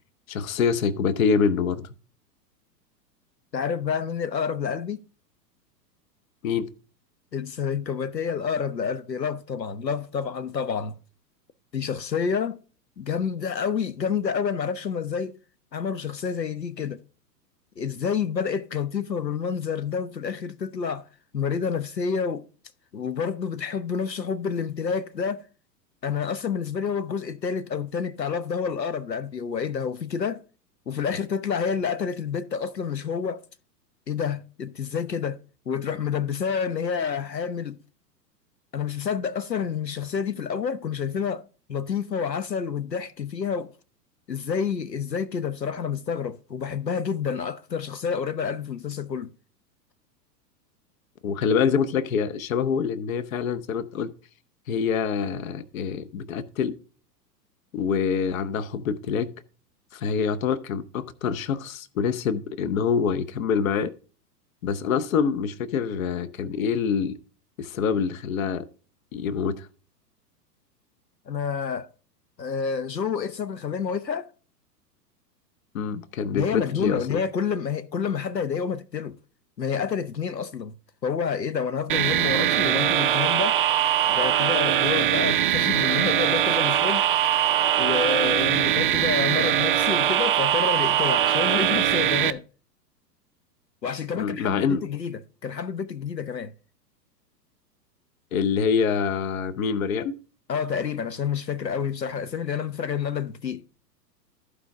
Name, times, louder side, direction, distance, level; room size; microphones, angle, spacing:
voice 1, 0.3-1.9 6.4-6.7 51.2-54.1 54.7-56.8 57.7-59.3 59.9-63.9 64.6-67.2 67.6-68.7 69.1-69.7 75.7-77.2 94.2-94.8 98.3-100.1, left 6 dB, 55° left, 0.8 m, -25 dB
voice 2, 3.5-5.0 7.3-10.9 11.7-12.6 13.0-15.4 15.7-17.0 17.8-21.1 21.3-22.5 22.9-25.4 26.0-30.4 30.9-33.4 34.1-35.4 35.7-37.8 38.7-41.4 41.7-43.7 44.3-49.3 71.3-71.9 72.4-74.3 76.3-79.2 79.6-80.7 81.0-83.6 84.1-87.0 87.8-92.4 93.8-96.5 100.5-103.6, left 6 dB, 85° left, 0.8 m, -28 dB
sound 1, 81.9-92.3, right 11 dB, 35° right, 0.4 m, -22 dB
14.5 x 4.8 x 3.6 m
figure-of-eight pair, 100°, 50 cm